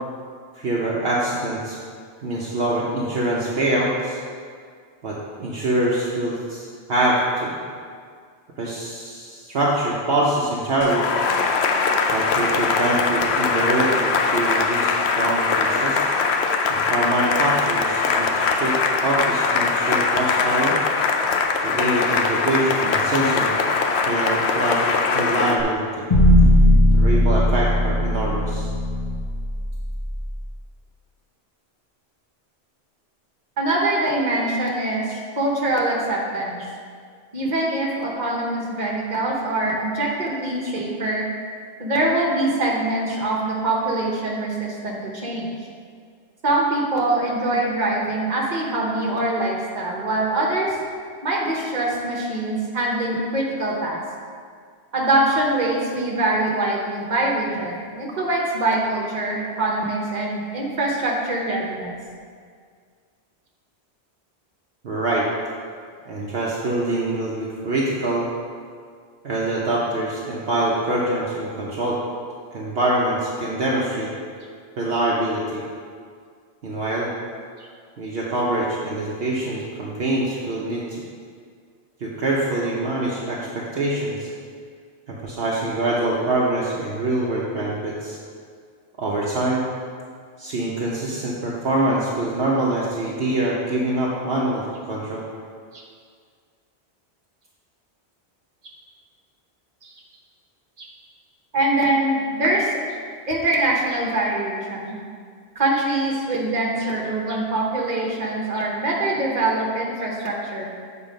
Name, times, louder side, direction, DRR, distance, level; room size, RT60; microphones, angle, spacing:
voice 1, 0.5-1.8 2.2-4.2 5.0-7.6 8.6-11.1 12.1-16.0 16.7-18.8 19.0-20.8 21.6-23.6 24.1-24.8 25.1-26.0 26.9-28.7 64.8-65.3 66.1-68.3 69.2-72.0 72.5-74.1 74.8-75.6 76.6-77.1 78.0-81.0 82.0-84.3 85.1-88.2 89.0-89.6 90.4-95.3, right 1 dB, 65° right, -4 dB, 1.0 m, -24 dB
Cheering / Applause, 10.8-25.6, left 4 dB, 75° left, 0.9 m, -21 dB
sound 1, 26.1-30.3, left 1 dB, 35° left, 1.1 m, -17 dB
voice 2, 33.6-36.7 37.3-41.2 41.8-45.5 46.4-50.8 51.2-54.0 54.9-61.9 95.7-95.8 99.8-99.9 100.8-100.9 101.5-102.7 103.3-104.9 105.5-110.7, right 2 dB, 45° right, -2 dB, 1.3 m, -23 dB
7.2 x 4.3 x 5.2 m, 2.1 s
omnidirectional pair, 1.1 m